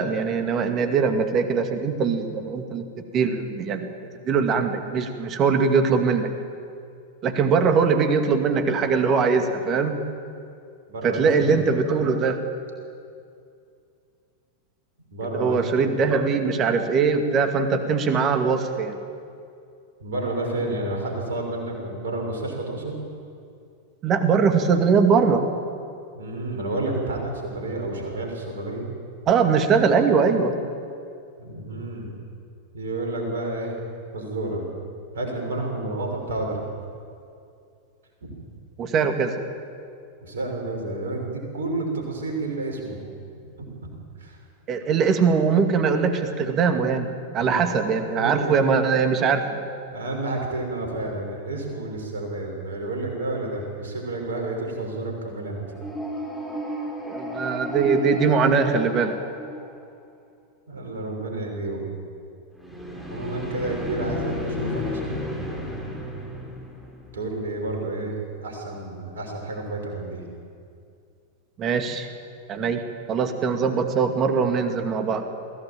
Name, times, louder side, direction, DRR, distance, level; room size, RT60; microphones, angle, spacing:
voice 1, 0.0-3.9 4.3-6.3 7.2-10.0 11.0-12.4 15.4-19.0 24.0-25.4 29.3-30.5 38.8-39.4 44.7-47.1 47.3-49.6 57.1-59.2 71.6-72.1 72.5-72.8 73.1-75.2, right 5 dB, 30° right, 7 dB, 2.3 m, -21 dB
voice 2, 10.9-11.5 15.1-15.8 20.0-23.0 26.1-28.8 31.4-32.1 32.7-33.8 34.1-34.6 35.1-36.6 38.2-38.3 40.2-43.0 43.6-43.7 44.2-44.4 47.3-47.6 48.1-48.6 49.9-55.6 60.7-61.9 63.1-66.1 67.1-70.2, right 2 dB, 65° right, 1 dB, 6.2 m, -30 dB
Distant Alien War Machines, 55.6-60.0 62.6-67.5, left 1 dB, 5° right, 4.7 m, -32 dB
22.5 x 17.0 x 9.0 m, 2.4 s
figure-of-eight pair, 90°, 0 cm